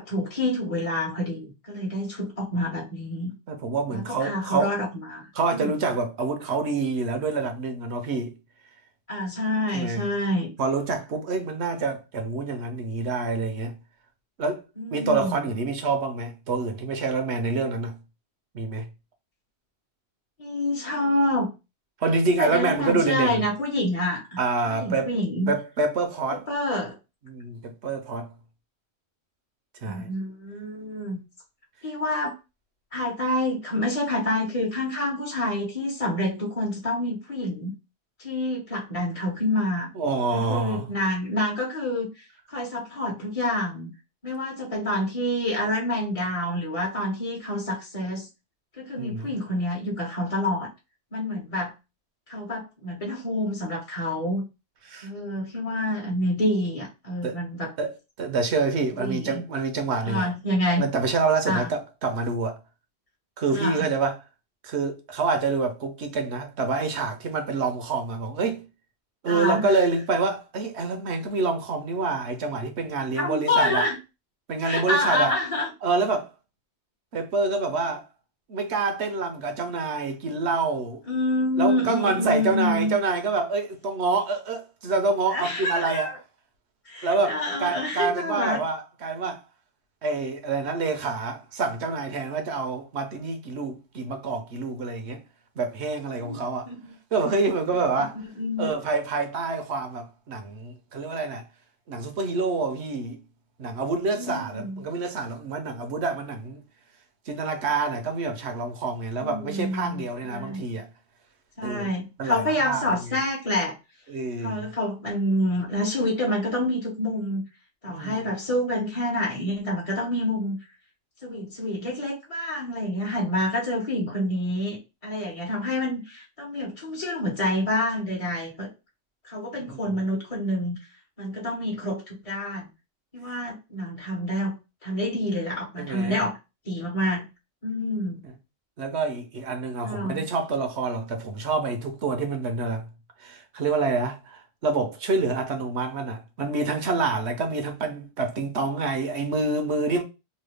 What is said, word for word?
ถูกที่ถูกเวลาพอดี ก็เลยได้ชุดออกมาแบบนี้ แต่ผมว่าเหมืแลอ้วนกเ็ขาพาเเขขาารอดออกมา เขาอาจจะรู้จักแบบอาวุธเขาดีอยู่แล้วด้วยระดับหนึ่งอะเนาะพี่ อา ใชใช่ไหม ่ พอๆ รู้จักปุ๊บ เฮ้ย มันน่าจะอย่างงู้นอย่างงั้นอย่างงี้ได้ อะไรอย่างเงี้ย แล้วอืมีตัวละครอื่นม ที่พี่ชอบบ้างไหม? ตัวอื่นที่ไม่ใช่ Iron Man ในเรื่องนั้นน่ะ มีไหม? พี่ชอบ เพราะจริง ๆ Iron Man มันก็ดูเชื่ออะได่น รนะ ผู้หญิงอะ ๆ อ่า ผู้หญิง Pep ผู้หญิง Pep Pepper Potts Pepper อืม Pepper Potts ใชอื่ ม พี่ว่าภายใต้ ค ไม่ใช่ภายใต้ คือข้าง ๆ ผู้ชายที่สำเร็จทุกคนจะต้องมีผู้หญิงที่ผลักดันเขาขึ้นมา อ๋แล้วคืออ นาง นางก็คือคอยซัปพอร์ตทุกอย่าง ไม่ว่าจะเป็นตอนที่ Iron Man ดาวน์ หรือว่าตอนที่เขา success ก็คือมีผู้หญิงอืม คนเนี้ยอยู่กับเขาตลอด มันเหมือนแบบ เขาแบบเหมือนเป็นโฮมสำหรับเขา เออ พี่ว่าอันนี้ดีอะ เออ แต่ มันแบบ แต่ แต่ แต่เชื่อไหมพี่ มดันมีจัง ี มันมีจังหวะหอนึ่งา อะ ยังไง? มัน แต่ไม่ใช่รอบล่าสุอดนะ า กลับ กลับมาดูอะ คือพอี่เข้าา ใจเปล่า คือเขาอาจจะดูแบบกุ๊กกิ๊กกันนะ แต่ว่าไอ้ฉากที่มันเป็น Rom-com อะ บอก เฮ้ย เออ เราก็เลยนึกไปว่า เฮ้ย Iron Man ก็มี Rom-com นี่หว่า ไอ้จังหวะที่เป็นงานเลี้ยงบริษัทอะ เป็นงานเลี้ยงบอา ริษัทอะ ๆ เออ แล้วแบบ Pepper ก็แบบว่าไม่กล้าเต้นรำกับเจ้านาย กินเหล้า อืแล้วม ก็งอนใส่เจ้านาย เจ้านายก็แบบ เฮ้ย ต้องง้อ เออ ๆ จะต้องง้อ เอากินอะไรอะ แล้วแบเบกลาย กลายเออ ป็นว่าแบบว่า กลายเป็นว่า ไอ้ อะไรนะ เลขาสั่งเจ้านายแทนว่าจะเอามาร์ตินี่กี่ลูก กี่มะกอกกี่ลูก อะไรอย่างเงี้ย แบบแห้งอะไรของเขาอะ ก็แบบ เฮ้ย มันก็แบบว่า เออ ภาย ภายใต้ความแบบหนัง เขาเรียกว่าอะไรน่ะ หนังซูเปอร์ฮีโรอะพี่ หนังอาวุธเลือดสาดอะ มันก็ไม่เลือดสาดหรอก มันหนังอาวุธอะ มันหนังจินตนาการอะ ก็มีแบบฉาก Rom-com ไง แล้วแบบไม่ใช่ภาคเดียวด้วยนะบางทีอะ ใชเออ ่ มันเขหลาายพยายาภมาสอดแทรกแหละ ค เอเขา อ เขา มัน แล้วชีวิตอะมันก็ต้องมีทุกมุม ต่อให้แบอืม บสู้กันแค่ไหน แต่มันก็ต้องมีมุมสวีต ๆ เล็ก ๆ บ้าง อะไรอย่างเงี้ย หันมาก็เจอผู้หญิงคนนี้ อะไรอย่างเงี้ย ทำให้มันต้องมีแบบชุ่มชื่นหัวใจบ้างใด ๆ เพราะเขาก็เป็นคน มอืม นุษย์คนหนึ่ง มันก็ต้องมีครบทุกด้าน พี่ว่านางทำได้ ทำได้ดีเลยแหละ ออกใชมา ่ไหทำได้ออกม? ดีมาก ๆ อืม อา แล้วก็อีก อีกอันหนึ่งอะ ผมไม่ไดอ้ ชอบตัวละครหรอก แต่ผมชอบไอ้ทุกตัวที่มันเป็น เอ่อ เขาเรียกว่าอะไรนะ ระบบช่วยเหลืออัตโนมัติมันน่ะ มันมีทั้งฉลาด แล้วก็มีทั้งเป็นแบบติงต๊องไง ไอ้มือ มือที่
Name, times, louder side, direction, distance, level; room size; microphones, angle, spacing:
voice 1, 0.0-3.4 3.9-5.3 5.5-5.7 9.1-10.5 14.8-15.4 20.4-21.5 22.4-24.4 24.7-25.5 26.5-26.9 29.8-31.2 31.8-32.4 32.9-37.7 38.2-39.9 40.3-43.9 44.2-48.3 48.8-50.7 51.1-51.7 52.3-54.4 55.0-57.7 59.0-59.4 60.0-60.9 61.5-61.7 63.5-63.9 69.3-69.9 73.1-74.0 74.6-75.7 81.1-82.9 85.3-86.2 86.8-88.6 96.1-96.4 96.6-97.0 98.1-98.8 104.1-104.8 109.2-110.6 111.6-113.7 114.4-117.4 117.8-120.6 121.2-128.7 129.3-130.8 131.2-132.7 133.1-134.5 134.8-136.3 136.7-137.3 137.6-138.2 139.8-140.2, left 1 dB, 35° left, 1.0 m, -27 dB
voice 2, 3.5-4.7 5.3-8.3 9.7-10.1 10.6-13.8 14.4-14.6 14.9-18.0 18.5-18.9 22.0-23.4 24.4-25.1 25.5-26.5 27.3-28.3 29.8-30.1 40.0-40.9 49.0-49.3 54.8-55.1 57.2-57.4 57.8-57.9 58.2-60.3 60.8-62.6 63.4-64.2 64.6-68.6 69.2-73.9 74.5-75.4 75.8-76.3 77.1-78.1 78.5-81.0 81.6-86.1 87.0-89.4 90.0-95.2 95.6-96.7 97.1-98.2 98.6-101.4 101.9-103.2 103.6-106.6 107.3-110.9 111.6-111.9 112.2-112.8 114.1-114.7 117.9-118.3 129.6-129.9 135.8-136.2 138.8-142.9 143.2-150.0, right 3 dB, 80° right, 1.1 m, -27 dB
3.2 x 2.3 x 3.3 m
omnidirectional pair, 1.1 m